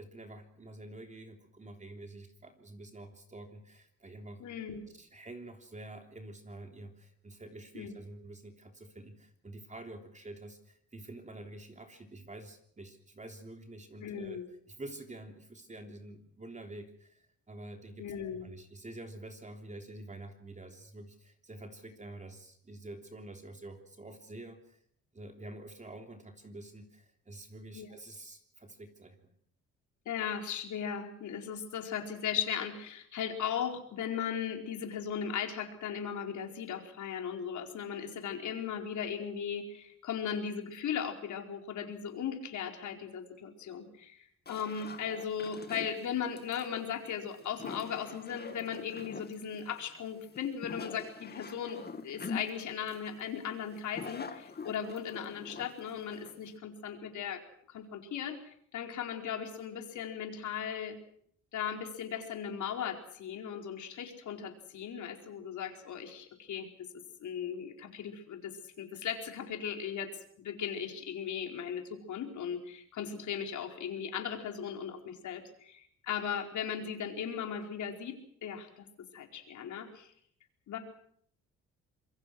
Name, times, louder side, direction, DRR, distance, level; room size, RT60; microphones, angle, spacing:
voice 1, 0.0-4.5 4.9-14.4 14.7-24.8 25.1-29.3, right 2 dB, 25° right, 4 dB, 3.3 m, -48 dB
voice 2, 4.4-4.8 7.7-7.9 14.0-14.5 18.0-18.5 27.7-27.9 30.0-57.4 57.7-61.0 61.5-66.7 67.2-70.1 70.4-78.9 79.1-80.1 80.7-80.8, left 8 dB, 75° left, 4 dB, 4.6 m, -37 dB
sound 1, 44.5-56.6, left 5 dB, 35° left, 2.3 m, -44 dB
26.5 x 22.5 x 6.2 m, 0.64 s
cardioid pair, 90°, 30 cm